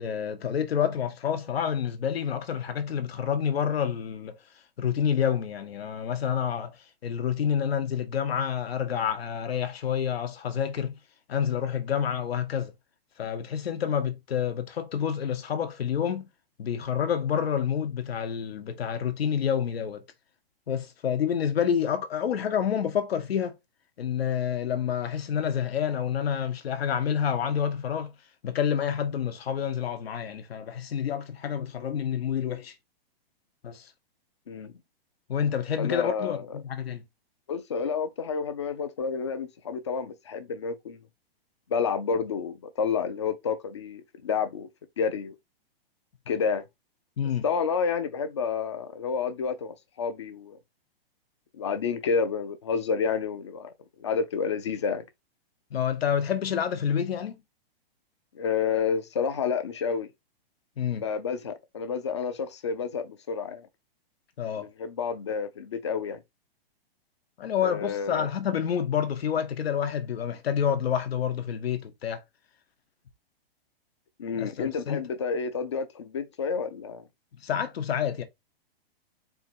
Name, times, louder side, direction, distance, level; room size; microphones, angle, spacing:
voice 1, 0.0-4.4 4.8-6.8 7.0-11.0 11.3-12.7 13.2-16.3 16.6-20.0 20.7-23.6 24.0-28.1 28.4-32.7 33.6-33.9 35.3-37.0 47.2-47.5 55.7-57.3 60.8-61.0 64.4-64.7 67.4-72.2 74.3-75.0 77.4-78.2, left 8 dB, 80° left, 1.1 m, -28 dB
voice 2, 35.8-36.4 37.5-41.0 41.7-44.7 45.0-45.4 46.3-46.6 47.4-50.6 51.5-53.7 54.0-55.0 58.3-60.1 61.0-63.7 64.6-66.2 67.6-68.3 74.2-77.0, left 6 dB, 30° left, 0.4 m, -29 dB
4.5 x 2.6 x 4.3 m
hypercardioid pair, 180°, 30 cm